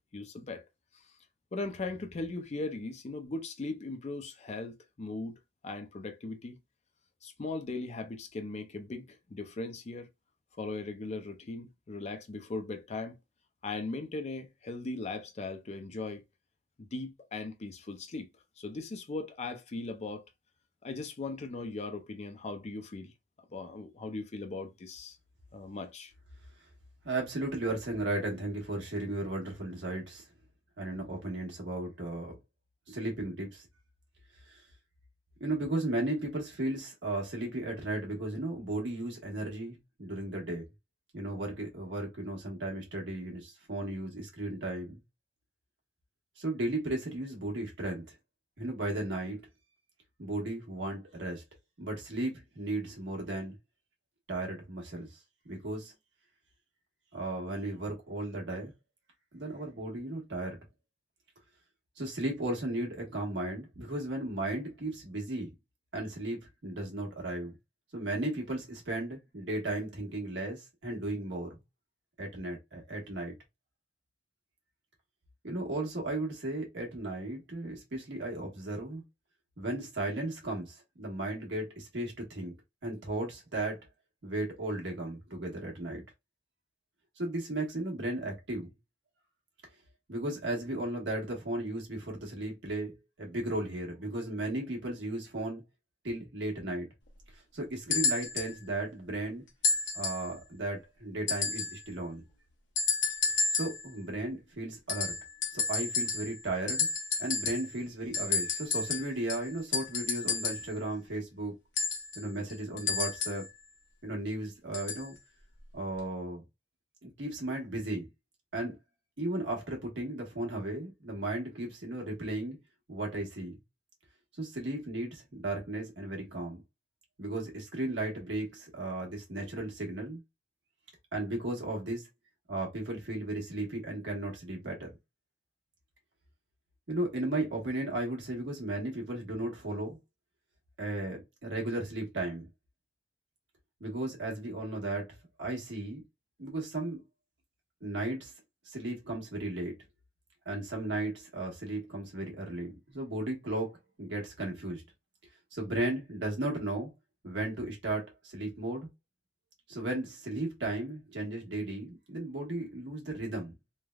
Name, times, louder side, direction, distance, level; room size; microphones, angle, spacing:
voice 1, 0.1-0.6 1.5-5.4 5.6-6.6 7.2-10.1 10.6-13.2 13.6-16.2 16.8-18.3 18.6-20.2 20.8-23.1 23.5-25.2 25.5-26.1, left 3 dB, 35° left, 0.4 m, -38 dB
voice 2, 27.0-30.3 30.8-32.3 32.9-33.7 34.5-34.6 35.4-40.6 41.1-45.0 46.4-48.0 48.6-49.4 50.2-51.4 51.8-53.5 54.3-55.1 55.4-55.9 57.1-58.7 59.3-60.6 62.0-65.5 65.9-67.5 67.9-71.5 72.2-73.3 75.4-79.0 79.6-82.5 82.8-83.8 84.2-86.0 87.2-88.7 90.1-95.6 96.0-96.9 97.5-99.4 99.9-102.2 103.5-105.1 105.5-106.9 107.2-111.5 112.1-113.5 114.0-115.2 115.7-116.4 117.0-118.1 118.5-118.7 119.2-122.6 122.9-123.6 124.4-126.6 127.2-130.2 131.1-132.0 132.5-134.9 136.9-140.0 140.8-142.5 143.8-146.0 146.4-147.0 147.8-148.3 148.6-149.7 150.4-154.8 155.5-156.9 157.2-158.9 159.7-163.5, right 2 dB, 65° right, 1.2 m, -35 dB
sound 1, 97.9-98.5 99.6-100.3 101.3-101.8 102.8-103.9 104.9-106.4 106.7-107.8 108.1-110.7 111.8-113.5 114.7-115.1 116.0-116.1, left 4 dB, 75° left, 0.9 m, -31 dB
3.2 x 2.1 x 2.3 m
head